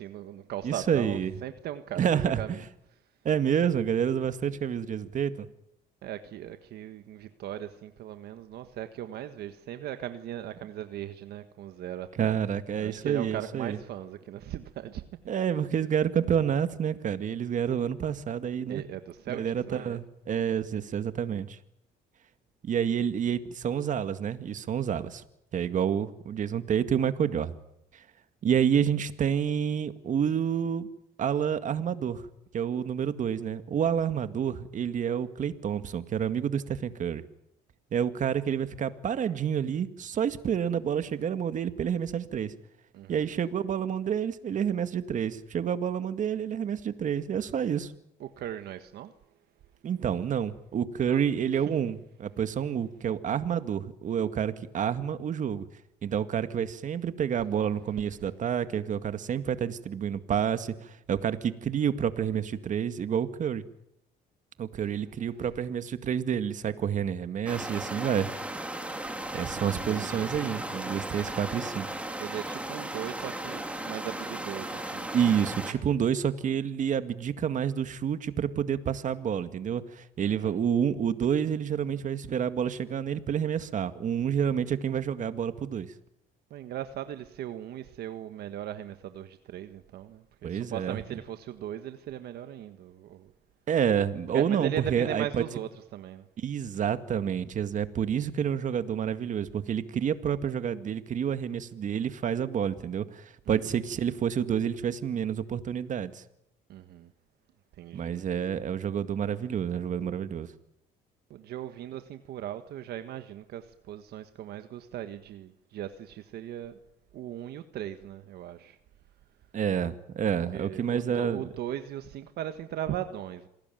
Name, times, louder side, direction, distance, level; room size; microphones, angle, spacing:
voice 1, 0.0-2.1 2.4-2.6 6.0-12.4 12.8-15.1 18.7-20.0 42.9-43.2 48.2-49.1 51.1-51.2 51.5-51.9 64.7-64.9 65.4-65.5 69.4-70.3 72.2-75.8 80.2-80.6 86.5-93.3 94.3-96.3 103.5-103.6 106.7-107.1 107.8-108.2 111.3-116.8 117.1-118.8 120.5-123.5, right 11 dB, 70° right, 1.5 m, -38 dB
voice 2, 0.6-1.3 2.0-2.6 3.2-5.5 12.2-13.8 15.3-18.8 19.3-21.6 22.6-25.2 25.5-27.6 27.9-28.0 28.4-30.9 31.2-32.3 32.5-37.2 37.9-42.5 43.1-47.9 49.8-55.6 56.0-63.6 64.6-68.3 69.3-71.9 75.1-85.9 90.4-91.0 93.7-95.4 96.4-106.2 107.9-110.5 119.5-121.5, right 8 dB, 50° right, 2.0 m, -29 dB
sound 1, 67.5-75.7, right 1 dB, 5° right, 4.0 m, -36 dB
27.0 x 19.0 x 9.3 m
cardioid pair, 110°, 17 cm